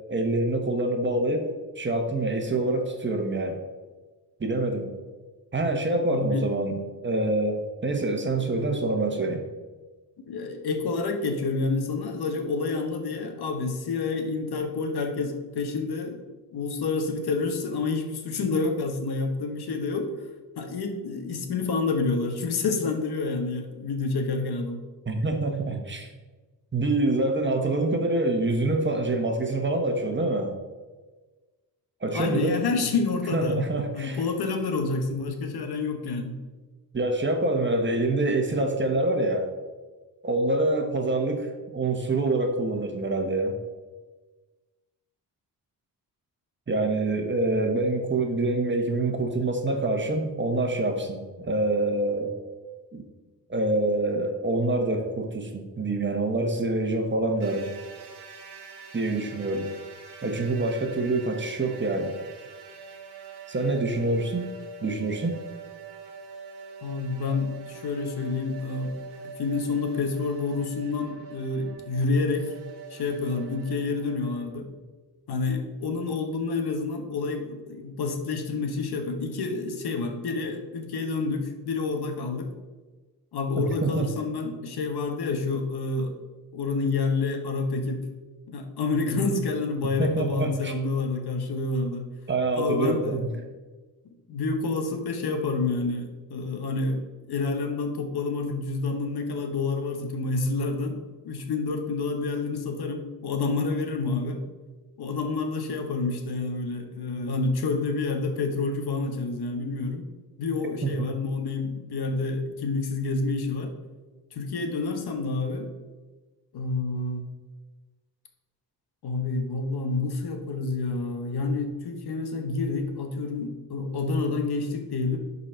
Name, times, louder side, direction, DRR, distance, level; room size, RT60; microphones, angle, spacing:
voice 1, 0.1-1.5 1.8-3.6 4.4-4.9 5.5-9.4 25.1-26.1 26.7-30.5 32.0-32.6 33.3-34.2 36.9-39.5 40.2-43.6 46.7-52.3 52.9-53.0 53.5-57.7 58.9-59.7 60.2-62.1 63.5-64.5 64.8-65.4 83.6-84.1 90.0-90.7 92.3-93.3 110.8-110.9, right 2 dB, 25° right, 4 dB, 1.2 m, -26 dB
voice 2, 6.1-6.4 10.2-16.2 16.5-20.1 20.6-24.8 32.1-33.6 33.9-36.4 66.8-68.9 69.4-72.5 72.9-74.7 75.3-82.5 83.3-86.1 86.5-88.0 88.5-92.1 92.5-93.4 94.0-104.4 105.0-110.1 110.4-113.7 114.3-115.7 116.5-117.2 119.0-125.2, left 3 dB, 65° left, 5 dB, 1.2 m, -28 dB
sound 1, 57.4-74.5, right 5 dB, 70° right, 1.5 m, -44 dB
11.0 x 4.1 x 4.4 m, 1.3 s
cardioid pair, 90°, 41 cm